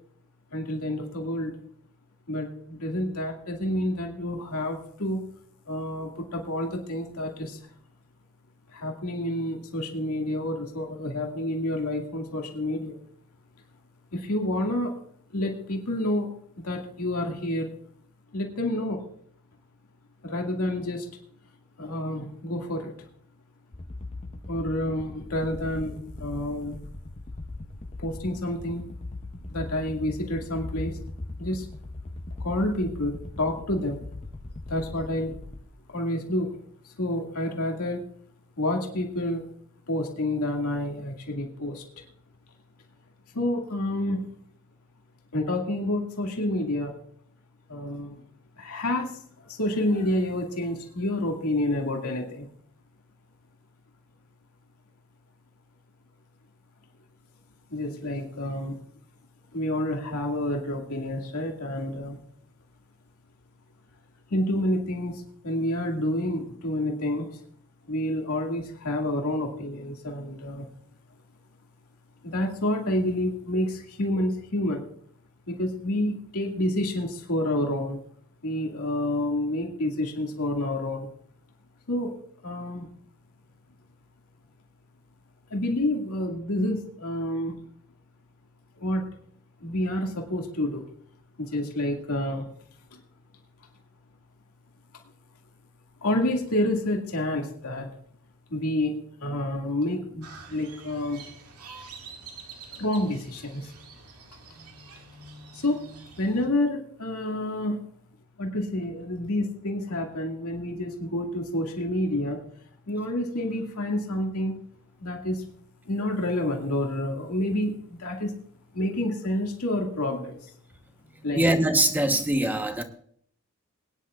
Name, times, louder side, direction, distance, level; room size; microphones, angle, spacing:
voice 1, 0.5-1.5 2.3-5.3 5.7-7.6 8.7-13.0 14.1-14.9 15.3-16.4 16.6-17.7 18.3-19.0 20.2-21.1 21.8-22.9 24.5-26.8 28.0-28.9 29.5-31.0 31.4-31.7 32.4-34.0 34.7-35.3 35.9-36.6 36.8-38.0 38.6-39.4 39.9-42.0 43.3-44.3 45.3-46.9 47.7-48.2 48.6-49.2 49.4-52.5 57.7-58.7 59.5-62.2 64.3-67.3 67.9-70.7 72.2-74.8 75.5-78.0 78.4-81.1 81.9-82.1 82.4-82.9 85.5-87.6 88.8-89.1 89.6-90.8 91.4-92.4 92.9-93.0 96.0-97.9 98.5-101.2 102.8-103.7 105.5-105.8 106.2-107.9 108.4-112.4 112.9-114.6 115.0-115.4 115.9-118.3 118.7-120.5 121.2-121.4, left 1 dB, 85° left, 2.2 m, -29 dB
sound 1, 23.7-35.6, left 2 dB, 30° left, 0.7 m, -39 dB
Crow, 100.2-106.5, right 4 dB, 90° right, 2.2 m, -46 dB
voice 2, 121.3-122.8, right 1 dB, 10° right, 1.1 m, -23 dB
22.0 x 10.0 x 2.5 m
head